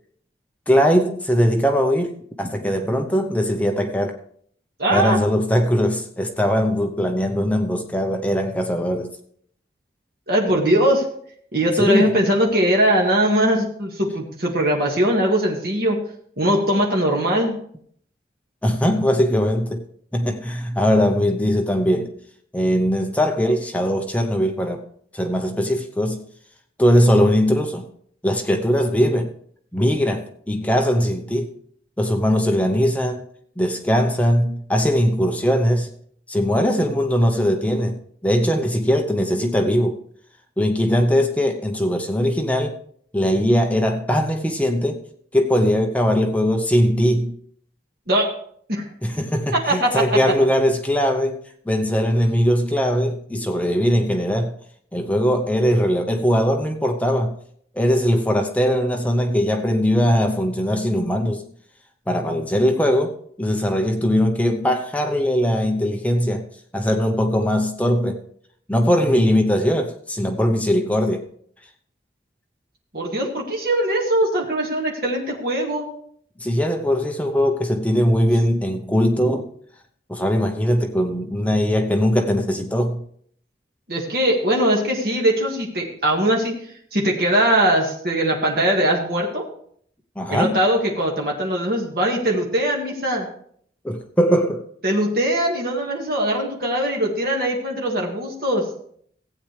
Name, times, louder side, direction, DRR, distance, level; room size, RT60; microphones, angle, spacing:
voice 1, 0.7-4.2 4.9-9.2 11.7-12.2 18.6-19.8 20.1-22.2 22.5-24.8 25.1-26.2 26.8-27.9 28.2-29.3 29.7-31.5 32.0-33.2 33.6-35.9 36.3-40.0 40.6-42.8 43.1-45.0 45.3-47.4 49.0-51.4 51.7-54.6 54.9-57.4 57.7-61.4 62.1-66.4 66.7-68.2 68.7-71.2 76.4-79.5 80.1-83.0 90.2-90.6 93.8-94.7, equal, 10° left, 3 dB, 0.8 m, -20 dB
voice 2, 4.8-5.2 10.3-11.0 11.5-16.0 16.4-17.6 48.1-48.3 48.7-48.9 49.5-49.9 72.9-75.9 83.9-86.6 86.9-89.4 90.3-93.3 94.8-98.7, right 1 dB, 55° right, -1 dB, 1.9 m, -21 dB
15.5 x 8.7 x 3.3 m, 0.62 s
head